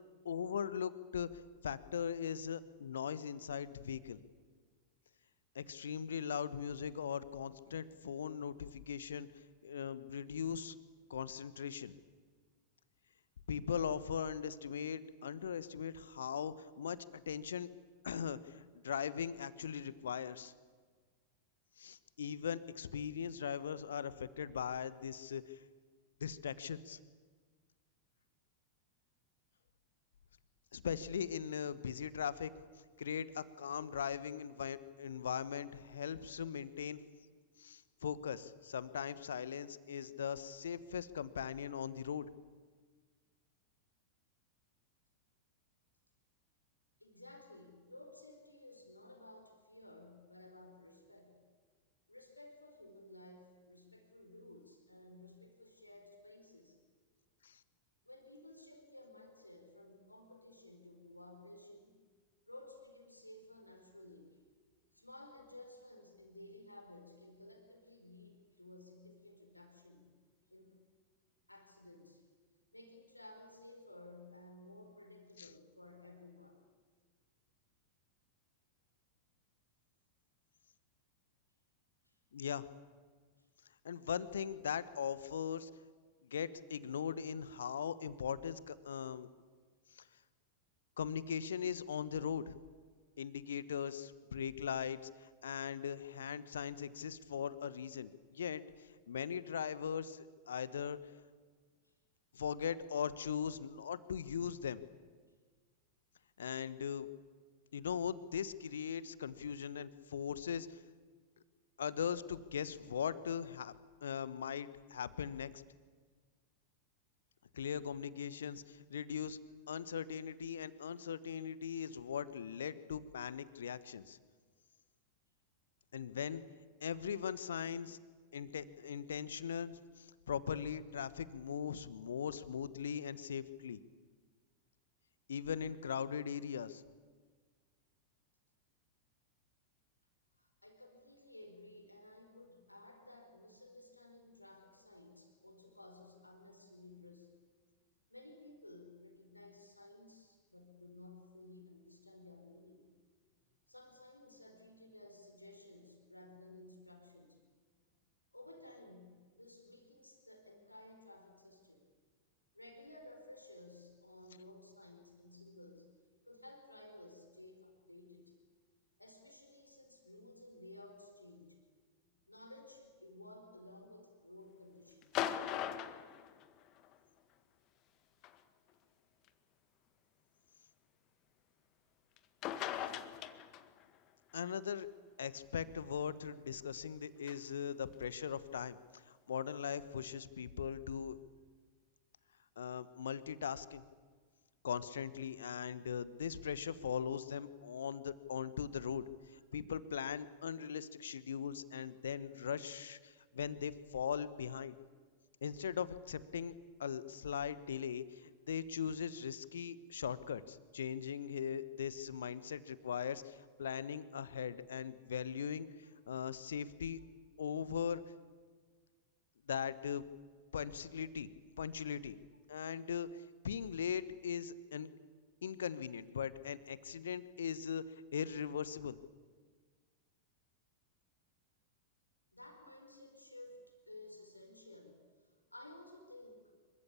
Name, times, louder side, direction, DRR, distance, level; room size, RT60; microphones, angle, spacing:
voice 1, 0.2-4.2 5.5-9.3 9.6-10.7 11.1-11.9 13.5-17.7 18.0-20.5 21.8-25.6 26.2-27.0 30.7-32.5 33.0-37.0 37.6-42.3 57.4-57.6 75.4-75.5 82.3-82.7 83.8-85.7 86.3-89.3 90.0-90.1 91.0-92.6 93.2-101.0 102.3-104.8 106.4-107.1 107.7-110.8 111.8-113.7 114.0-115.6 117.5-119.4 119.7-124.2 125.9-126.4 126.8-128.0 128.3-133.8 135.3-136.8 184.3-184.9 185.2-188.8 189.1-191.2 192.6-193.8 194.6-199.0 199.5-204.7 205.4-206.5 206.8-215.7 216.1-217.0 217.4-218.0 219.5-220.0 220.5-221.3 221.6-222.2 222.5-224.9 225.4-227.8 228.1-229.0, left 8 dB, 65° left, 16 dB, 1.2 m, -39 dB
voice 2, 47.0-51.4 52.1-56.8 58.0-62.0 62.5-64.4 64.9-70.1 70.5-70.8 71.5-72.2 72.7-76.7 82.0-82.2 83.4-83.5 101.8-101.9 140.4-147.3 148.1-152.8 153.7-157.4 158.3-161.8 162.5-165.9 166.3-168.3 169.0-171.6 172.3-175.3 201.7-201.8 217.0-217.1 232.3-236.6, left 2 dB, 85° left, 5 dB, 4.6 m, -56 dB
sound 1, 175.0-176.9 178.2-178.3 179.3-179.4 182.2-182.3 182.4-183.8 187.3-187.4, left 11 dB, 40° left, 1.8 m, -39 dB
26.5 x 23.0 x 8.6 m, 1.5 s
figure-of-eight pair, 90°, 0 cm